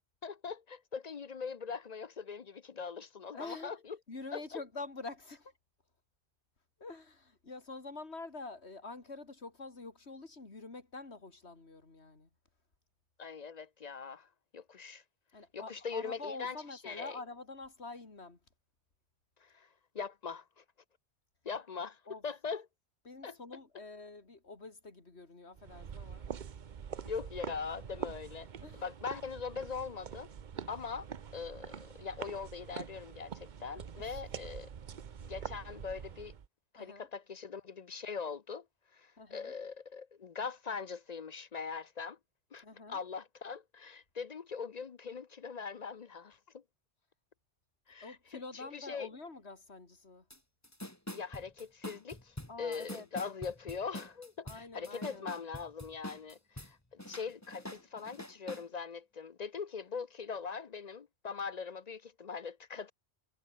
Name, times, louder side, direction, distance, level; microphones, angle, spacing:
voice 1, 0.2-4.0 4.3-4.6 13.2-14.3 14.5-15.0 15.5-17.2 19.4-19.7 19.9-20.6 21.4-22.7 23.2-23.4 27.1-28.5 28.7-30.3 30.7-31.1 31.3-34.7 35.2-36.3 36.7-38.6 38.9-42.2 42.5-46.6 47.9-48.2 48.5-49.1 51.1-62.9, left 5 dB, 45° left, 0.6 m, -41 dB
voice 2, 3.3-3.8 4.1-5.5 6.8-12.3 15.3-18.4 22.1-22.2 23.1-26.3 28.6-28.8 34.0-34.2 36.8-37.1 39.2-39.5 42.6-43.0 48.0-50.3 52.5-53.1 54.4-55.3, left 3 dB, 70° left, 3.5 m, -47 dB
sound 1, 25.6-36.5, right 7 dB, 45° right, 0.8 m, -45 dB
sound 2, 50.3-50.4 50.6-56.7 57.0-58.7, left 1 dB, 15° left, 2.9 m, -45 dB
omnidirectional pair, 1.2 m